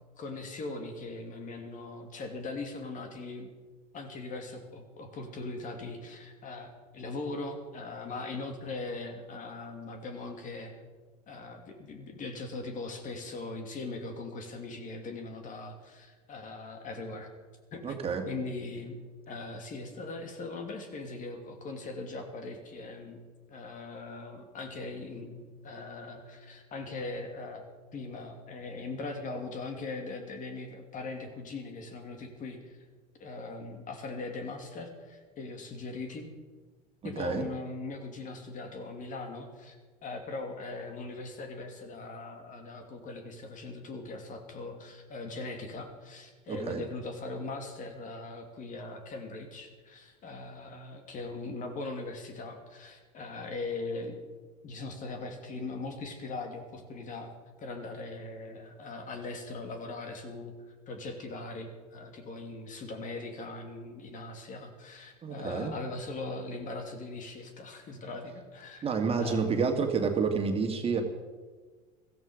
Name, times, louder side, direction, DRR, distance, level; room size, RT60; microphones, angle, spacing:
voice 1, 0.2-3.5 3.9-10.8 11.3-17.3 17.7-18.0 18.3-19.0 19.3-23.2 23.5-27.6 27.9-32.8 33.2-36.3 37.0-39.8 40.0-54.2 54.6-57.3 57.6-68.9 69.2-69.7, left 3 dB, 40° left, 4 dB, 2.8 m, -40 dB
voice 2, 17.8-18.2 37.2-37.4 46.5-46.8 65.2-65.7 68.8-71.0, right 5 dB, 30° right, 4 dB, 2.3 m, -29 dB
16.0 x 14.5 x 5.2 m, 1.4 s
hypercardioid pair, 90°, 20 cm